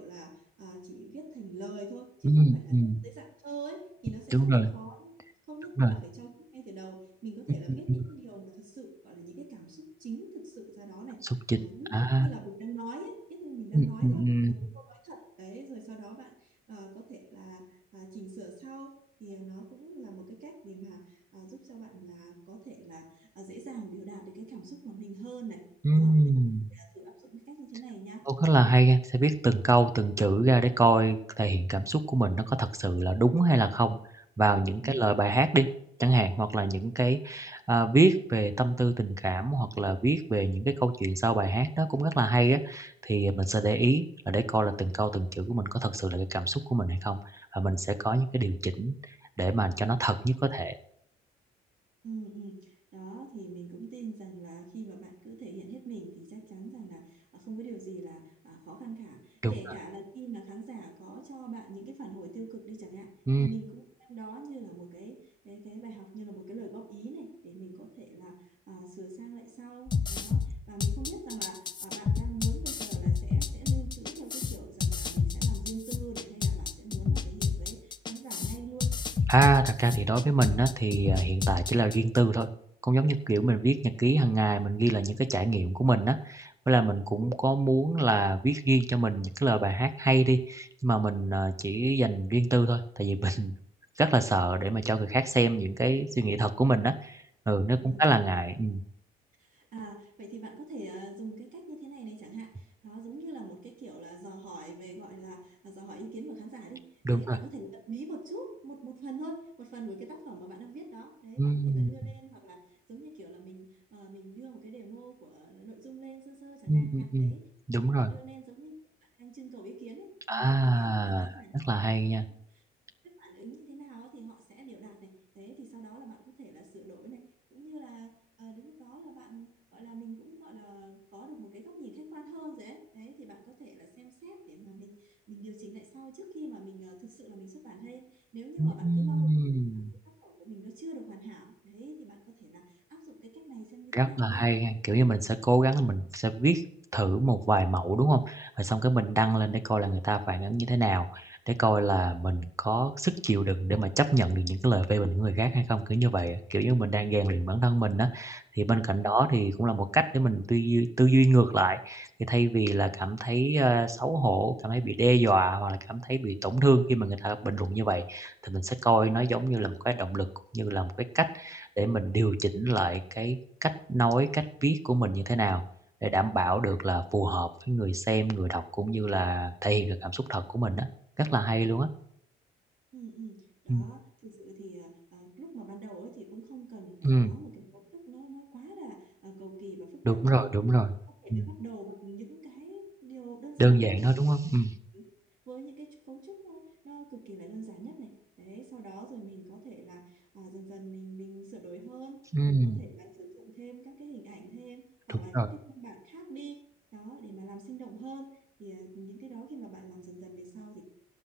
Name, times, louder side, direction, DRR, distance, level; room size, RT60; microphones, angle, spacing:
voice 1, 0.0-5.1 5.5-25.6 25.9-26.4 26.7-28.2 34.8-35.0 52.0-78.9 97.8-98.0 99.4-117.5 117.7-118.8 119.2-121.6 122.3-122.4 123.0-139.5 140.0-144.5 159.0-159.1 182.9-190.6 191.2-194.2 194.9-195.0 195.5-206.6 206.9-208.3 208.6-210.9, right 3 dB, 50° right, 1 dB, 2.9 m, -44 dB
voice 2, 2.2-3.0 4.3-4.7 5.8-6.0 7.9-8.0 11.2-11.6 11.9-12.3 13.7-14.5 25.8-26.7 28.3-35.7 36.0-50.8 59.4-59.5 63.3-63.5 79.3-82.5 82.8-93.5 94.0-98.8 107.0-107.4 111.4-111.9 116.7-117.3 117.7-118.1 120.3-122.2 138.6-139.9 143.9-146.6 146.9-170.3 170.5-175.6 176.0-180.9 181.2-181.9 183.7-183.8 187.0-187.3 190.1-190.9 191.3-191.5 193.6-194.7 202.3-202.8 205.1-205.5, right 2 dB, 20° right, 12 dB, 0.7 m, -26 dB
sound 1, 69.9-82.2, left 5 dB, 25° left, 0.7 m, -30 dB
17.0 x 5.8 x 5.7 m, 0.69 s
cardioid pair, 110°, 17 cm